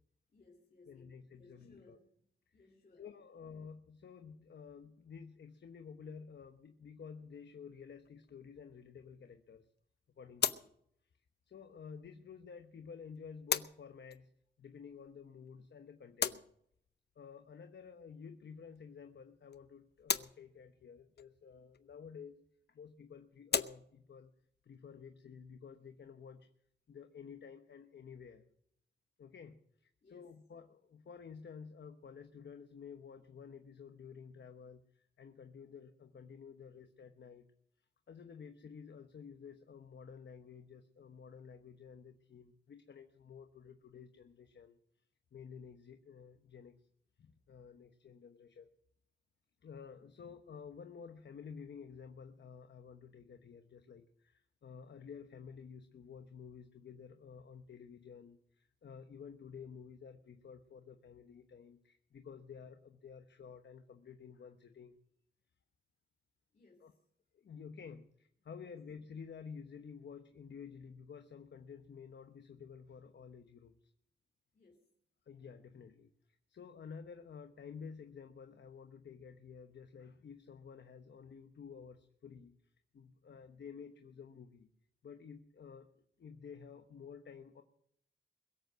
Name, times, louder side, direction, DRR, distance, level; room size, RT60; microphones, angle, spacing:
voice 1, 0.3-2.3 2.5-3.2 30.0-30.4 66.5-67.1 68.6-68.8 74.5-74.9, left 2 dB, 45° left, -2 dB, 3.2 m, -64 dB
voice 2, 0.9-2.0 2.5-2.6 3.0-9.6 10.2-10.7 11.5-14.3 14.6-16.5 17.2-24.3 24.6-26.5 26.9-28.5 29.2-37.5 38.1-44.8 45.3-46.9 47.2-48.7 49.6-65.0 66.8-66.9 67.3-73.9 75.3-84.7 85.0-85.9 86.2-87.6, left 6 dB, 90° left, 7 dB, 1.1 m, -52 dB
sound 1, 7.9-27.2, left 7 dB, 70° left, 0.7 m, -43 dB
22.0 x 8.2 x 6.3 m, 0.69 s
wide cardioid pair, 95°, 18 cm